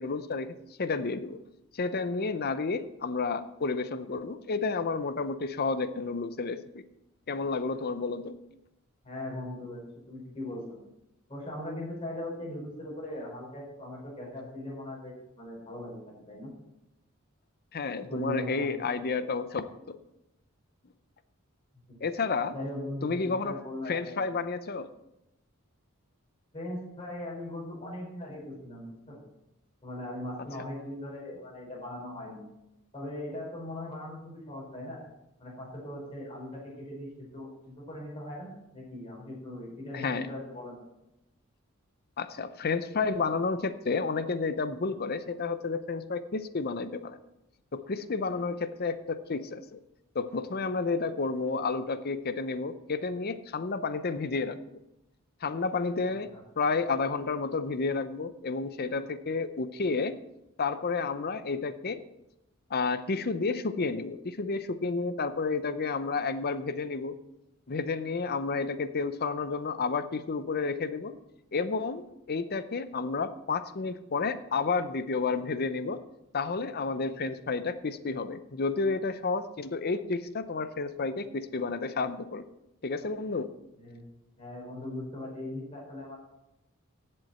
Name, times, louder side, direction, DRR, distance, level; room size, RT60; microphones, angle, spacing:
voice 1, 0.0-1.4 1.7-6.8 7.3-8.4 17.7-20.0 22.0-22.5 23.0-23.5 23.9-24.9 39.9-40.3 42.2-47.2 47.7-49.8 50.1-54.8 55.4-56.3 56.6-60.2 60.6-62.0 62.7-67.2 67.7-71.2 71.5-76.0 76.3-82.4 82.8-83.5, left 4 dB, 45° left, 12 dB, 0.7 m, -31 dB
voice 2, 9.0-10.6 11.3-16.0 16.3-16.5 18.1-18.8 19.2-19.3 21.9-22.0 22.5-24.2 26.5-29.2 29.8-32.4 32.9-35.0 35.4-40.8 56.3-56.4 83.8-84.1 84.4-86.2, left 1 dB, 25° left, -5 dB, 5.3 m, -39 dB
15.0 x 7.8 x 4.3 m, 0.88 s
head